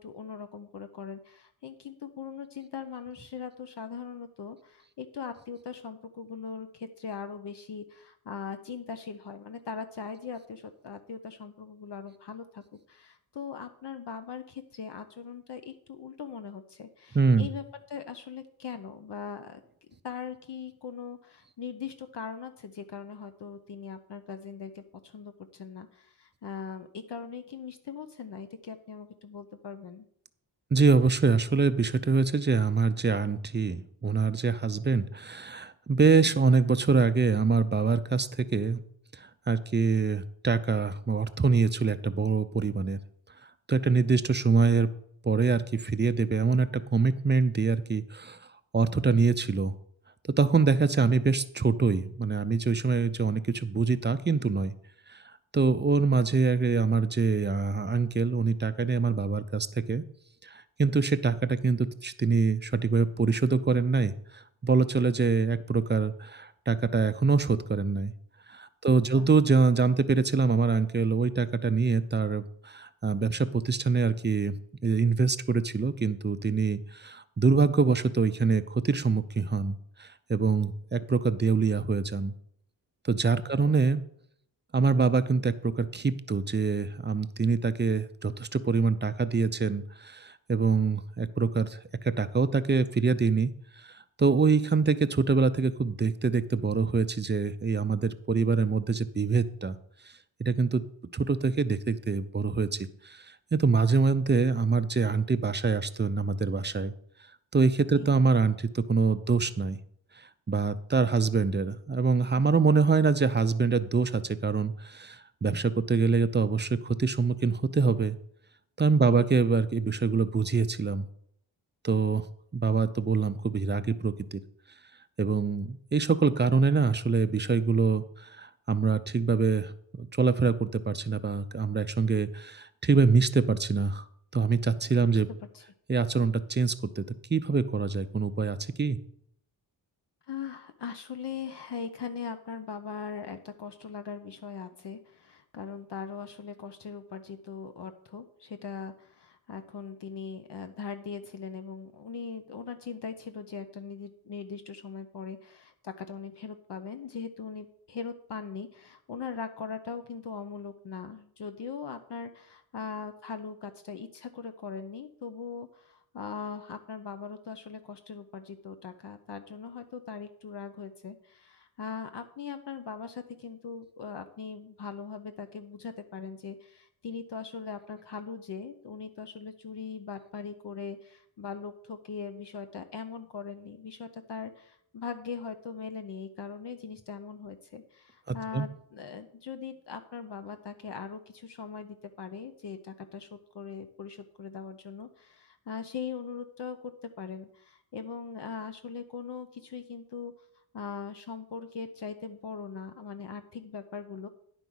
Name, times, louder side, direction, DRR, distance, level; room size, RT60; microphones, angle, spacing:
voice 1, 0.0-12.6 12.9-19.6 20.0-30.1 36.2-36.3 69.1-69.3 83.5-83.7 108.0-108.1 119.1-119.3 135.1-135.2 135.5-135.7 140.3-200.3 200.7-204.3, left 6 dB, 65° left, 9 dB, 0.7 m, -40 dB
voice 2, 17.1-17.5 30.7-38.8 39.1-43.0 43.7-44.9 45.2-48.4 48.7-49.7 50.4-54.7 55.1-55.2 55.5-60.0 60.4-68.1 68.5-74.5 74.8-82.3 83.1-84.0 84.7-93.5 93.8-99.8 100.4-100.8 101.1-106.9 107.5-109.8 110.2-118.2 118.8-121.1 121.8-122.3 122.5-124.4 125.2-134.0 134.3-135.3 135.9-137.0 137.3-139.0 188.3-188.7, right 4 dB, 25° right, 12 dB, 0.4 m, -25 dB
10.0 x 5.3 x 6.2 m, 0.67 s
wide cardioid pair, 100°, 46 cm